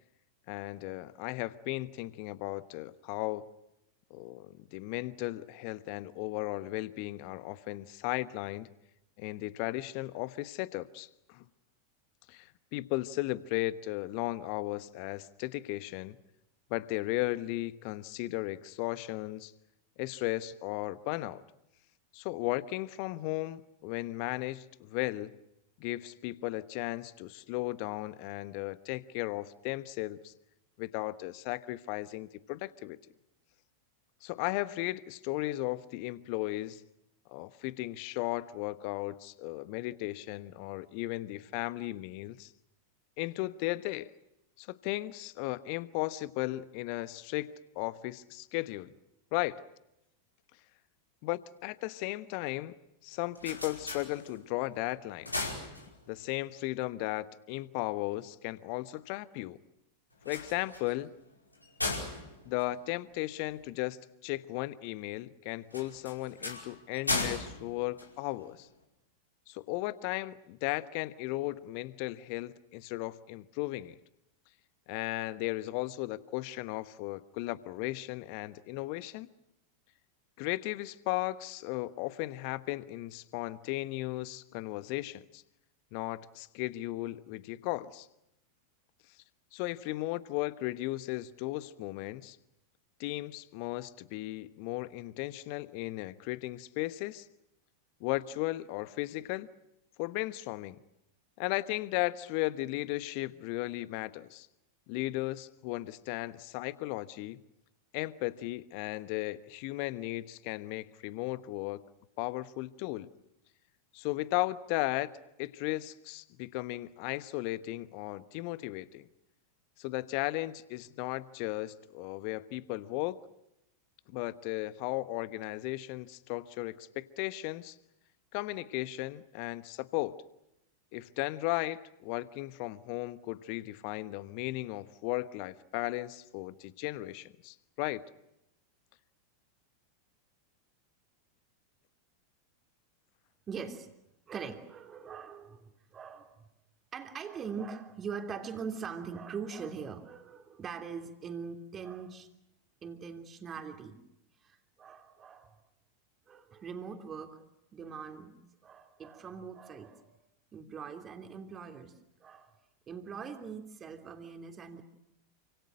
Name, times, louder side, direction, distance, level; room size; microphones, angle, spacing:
voice 1, 0.5-3.5 4.1-8.7 9.2-11.4 12.3-16.2 16.7-19.5 20.0-21.4 22.1-25.3 25.8-30.3 30.8-33.0 34.2-36.8 37.3-42.5 43.2-44.1 44.6-48.9 49.3-49.6 51.2-52.7 53.0-55.3 56.1-59.6 60.2-61.1 62.4-68.7 69.5-74.0 74.9-79.3 80.4-85.4 85.9-88.1 89.5-92.4 93.0-97.3 98.0-99.5 100.0-100.8 101.4-104.5 104.9-107.4 107.9-111.8 112.2-113.1 113.9-115.1 115.4-119.1 119.8-123.2 124.1-127.8 128.3-130.2 130.9-138.0, left 18 dB, 45° left, 1.1 m, -36 dB
sound 1, 53.1-54.6 55.0-56.3 60.1-63.6 65.7-68.7, left 2 dB, 85° left, 5.2 m, -37 dB
voice 2, 143.5-143.9 144.3-146.4 146.9-152.3 152.8-154.0 154.4-155.5 156.3-157.4 157.7-160.1 160.5-162.5 162.9-164.8, right 6 dB, 25° right, 3.1 m, -42 dB
29.0 x 26.5 x 6.4 m
figure-of-eight pair, 90°, 0 cm